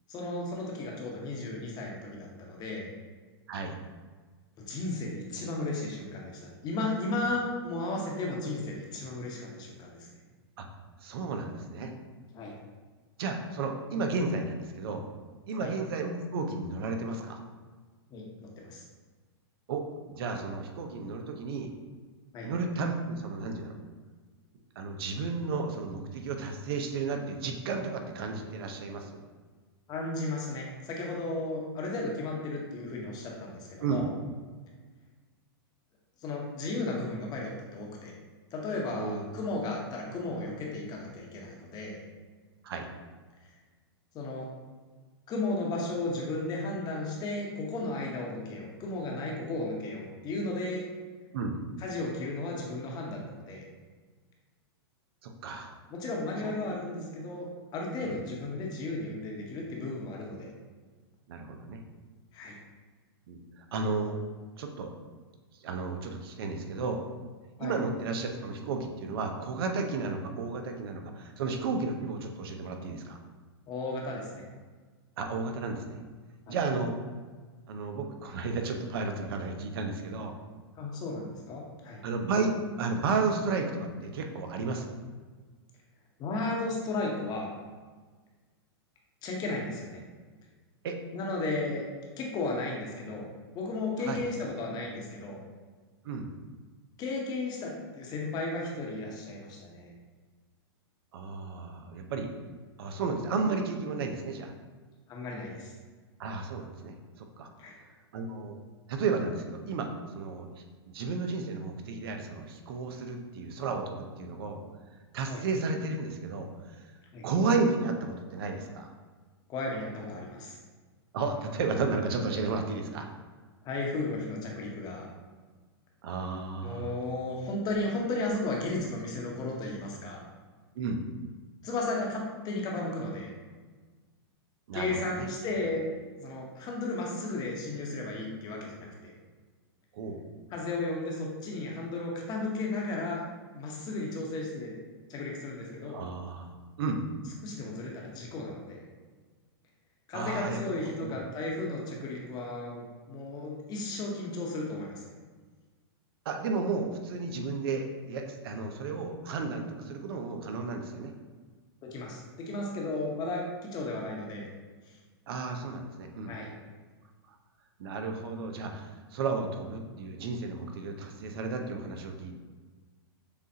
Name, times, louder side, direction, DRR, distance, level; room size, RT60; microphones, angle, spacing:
voice 1, 0.1-2.9 4.7-10.2 12.3-12.5 15.6-15.7 18.1-18.2 18.6-18.8 22.3-22.5 29.9-34.1 36.2-38.1 38.5-42.0 44.1-44.5 45.3-50.8 51.8-53.6 55.9-57.5 57.7-60.5 62.3-62.5 67.6-67.8 73.7-74.4 76.5-76.6 80.8-82.0 86.2-87.5 89.2-90.0 91.1-91.8 92.2-95.4 97.0-99.9 105.1-105.7 107.6-107.7 115.3-115.4 117.1-117.2 119.5-120.6 123.6-125.1 126.6-130.2 131.6-133.3 134.7-135.8 136.2-139.1 140.5-143.2 143.5-144.8 145.1-146.0 147.4-148.8 150.1-155.0 161.8-164.5 164.9-165.0 166.2-166.5, left 2 dB, 30° left, -1 dB, 1.0 m, -34 dB
voice 2, 11.0-11.9 13.2-15.0 15.5-17.4 19.7-19.8 20.1-21.7 22.4-23.8 24.8-29.1 33.8-34.1 38.9-39.3 42.6-42.9 51.3-51.6 55.2-55.7 56.4-56.8 58.0-58.2 61.3-61.8 63.3-64.2 64.6-64.9 65.6-67.0 67.6-73.2 75.2-76.0 76.5-76.9 77.7-80.3 82.0-85.0 90.8-91.0 94.0-94.2 96.0-96.3 101.1-102.3 102.8-104.5 106.2-107.5 108.1-108.6 108.9-114.6 115.1-116.8 117.2-118.9 121.1-123.1 126.0-126.9 130.7-131.0 134.7-135.3 139.9-140.2 145.9-146.5 146.8-147.1 150.1-150.6 151.0-151.2 156.2-161.1 165.3-166.4 167.8-172.4, right 4 dB, 65° right, 4 dB, 0.6 m, -33 dB
6.6 x 2.5 x 2.7 m, 1.4 s
hypercardioid pair, 125°, 13 cm